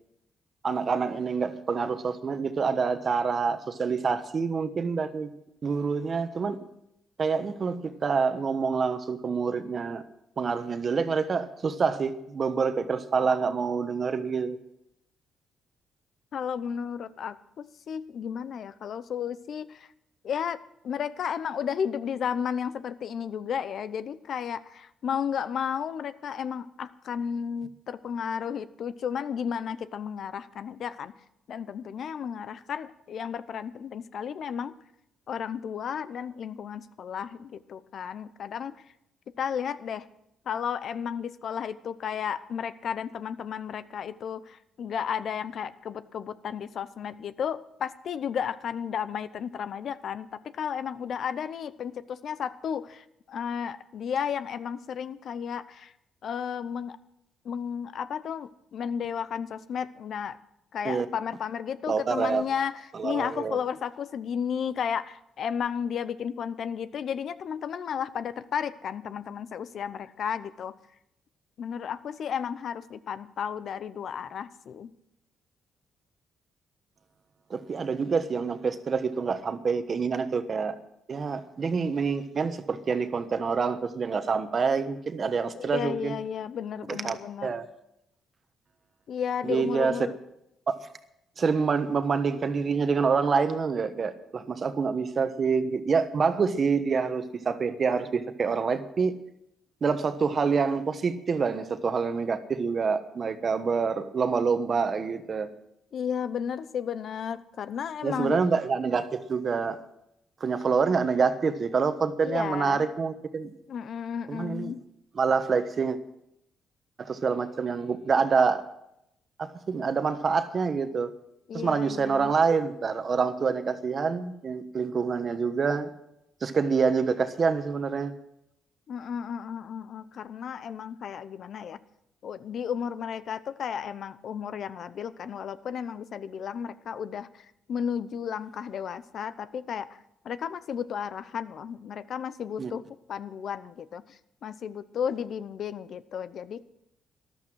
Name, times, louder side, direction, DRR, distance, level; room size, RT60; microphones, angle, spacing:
voice 1, 0.6-5.3 5.6-6.6 7.2-10.0 10.4-14.6 60.8-61.1 61.9-62.4 62.9-63.6 77.5-80.8 81.1-86.1 86.9-87.7 89.4-89.9 90.7-90.9 91.4-99.1 99.8-105.5 108.0-109.8 110.4-113.5 114.3-114.7 115.1-116.0 117.0-118.6 119.4-121.1 121.5-125.9 126.4-128.1 142.6-142.7, right 5 dB, 45° right, 10 dB, 1.2 m, -27 dB
voice 2, 16.3-19.9 20.2-20.6 20.8-31.1 31.5-34.7 35.3-38.8 39.4-40.1 40.5-55.9 56.2-57.0 57.4-60.4 60.7-70.7 71.6-74.9 85.6-87.5 89.1-90.1 105.9-108.4 112.2-112.8 113.7-114.8 121.5-122.3 128.9-131.8 132.2-140.0 140.2-142.8 143.1-146.7, left 7 dB, 60° left, 15 dB, 0.7 m, -33 dB
13.5 x 12.0 x 6.3 m, 0.82 s
cardioid pair, 90°, 0 cm